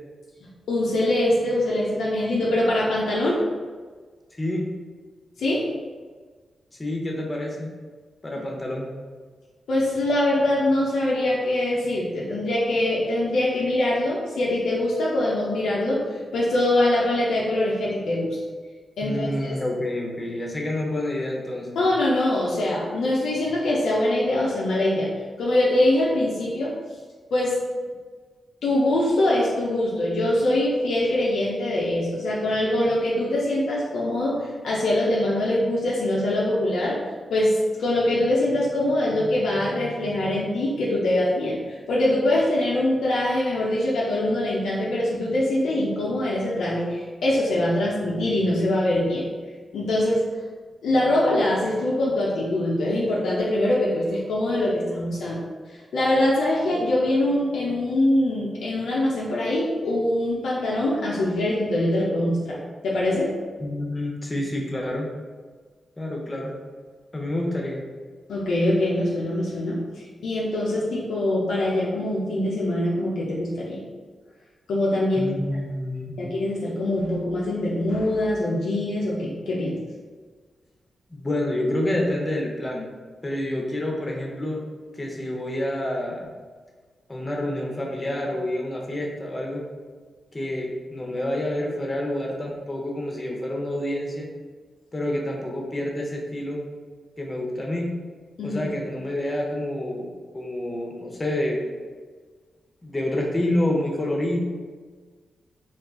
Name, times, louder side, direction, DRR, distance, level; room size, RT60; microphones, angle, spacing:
voice 1, 0.7-3.4 5.4-5.7 9.7-16.0 16.3-18.4 19.0-19.6 21.8-25.1 25.4-26.7 27.3-27.6 28.6-37.0 37.3-49.3 49.7-50.3 50.8-55.4 55.7-63.3 68.3-73.8 74.7-75.3 76.2-79.8 98.4-98.6, left 1 dB, 80° left, -5 dB, 0.4 m, -23 dB
voice 2, 4.4-4.7 6.8-7.7 8.2-8.9 19.0-21.8 63.6-65.1 66.0-66.5 67.1-67.8 75.2-76.2 81.1-82.8 83.2-84.6 84.9-86.3 87.1-89.6 90.3-94.3 94.9-96.6 97.2-97.9 98.4-100.1 100.3-101.6 102.8-104.4, left 1 dB, 30° left, -1 dB, 0.7 m, -28 dB
2.4 x 2.2 x 3.6 m, 1.5 s
cardioid pair, 50°, 0 cm